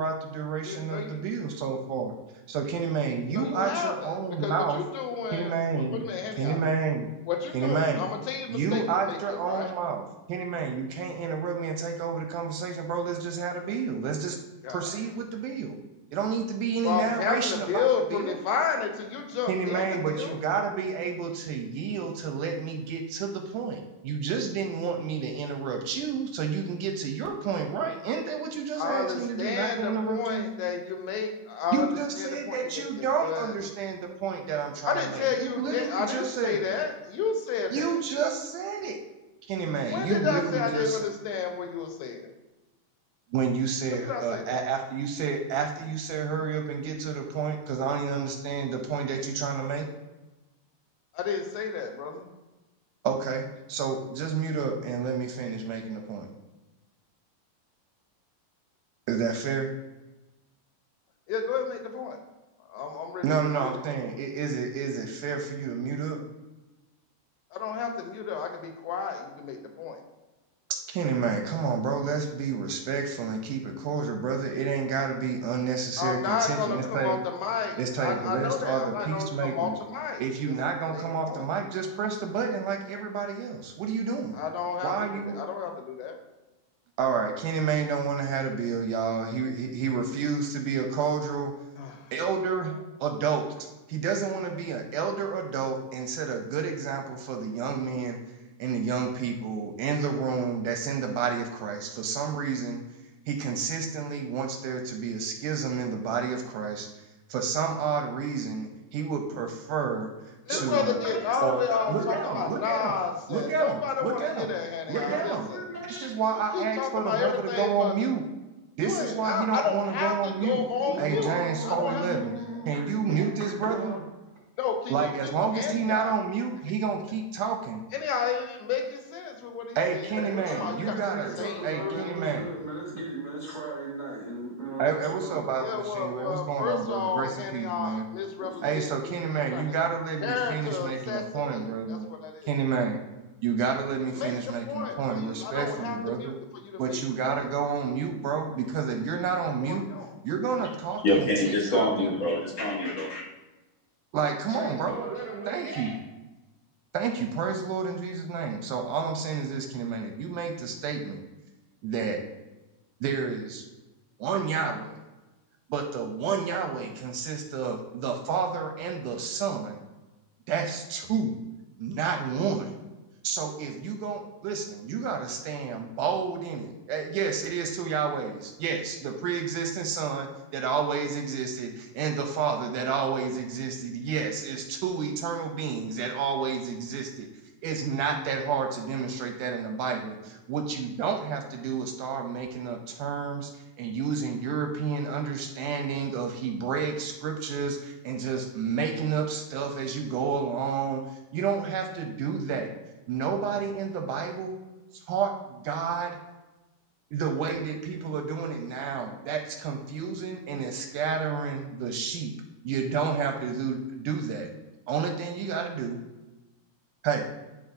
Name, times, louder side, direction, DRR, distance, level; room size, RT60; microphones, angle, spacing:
voice 1, 0.0-2.1 2.5-4.8 5.3-6.1 6.4-7.1 7.5-8.1 8.5-14.4 14.7-15.8 16.1-18.3 19.5-30.5 31.7-36.8 37.7-39.0 39.5-41.1 43.3-49.9 53.0-56.3 59.1-59.7 63.2-66.2 70.9-77.2 77.8-79.8 80.2-84.4 84.8-85.4 87.0-91.5 92.1-92.8 93.0-98.2 98.6-102.8 103.3-106.9 107.3-110.1 110.5-110.9 111.4-111.6 111.9-112.9 113.3-114.5 114.9-115.5 116.0-118.2 118.8-120.6 121.0-122.4 122.7-123.9 124.9-127.8 129.8-132.5 134.8-138.1 138.6-142.1 142.5-143.0 143.4-146.4 146.8-149.9 150.2-152.1 154.1-155.0 155.5-155.9 156.9-161.2 161.8-162.2 163.0-163.7 164.2-165.0 165.7-169.8 170.5-171.4 171.8-172.7 173.2-187.3 187.6-193.5 193.8-202.7 203.1-204.6 205.1-206.2 207.1-212.3 212.6-214.5 214.9-216.0 217.0-217.3, right 6 dB, 80° right, 4 dB, 2.0 m, -30 dB
voice 2, 0.6-1.2 3.2-6.6 7.3-9.7 14.6-14.9 16.8-20.4 28.8-32.8 33.2-33.5 34.8-38.0 39.9-42.3 43.9-44.6 51.1-52.3 61.3-62.2 62.7-63.7 67.5-70.0 76.0-80.2 80.5-80.6 80.9-81.5 84.3-86.2 91.8-92.1 110.5-115.7 116.5-118.1 118.8-121.3 121.6-122.1 124.6-126.2 127.9-130.2 130.6-130.9 131.4-131.9 135.6-139.8 140.2-141.6 141.9-142.5 144.1-144.4 144.6-146.3 146.6-147.0 147.3-147.4 149.7-150.1, left 6 dB, 85° left, 4 dB, 2.5 m, -31 dB
voice 3, 110.5-112.5 115.0-116.1 120.9-124.0 130.2-135.5 138.4-138.7 154.5-155.9, right 3 dB, 40° right, -7 dB, 1.1 m, -36 dB
voice 4, 151.0-153.3, left 1 dB, 55° left, -6 dB, 2.6 m, -25 dB
11.5 x 4.3 x 2.6 m, 1.1 s
omnidirectional pair, 3.9 m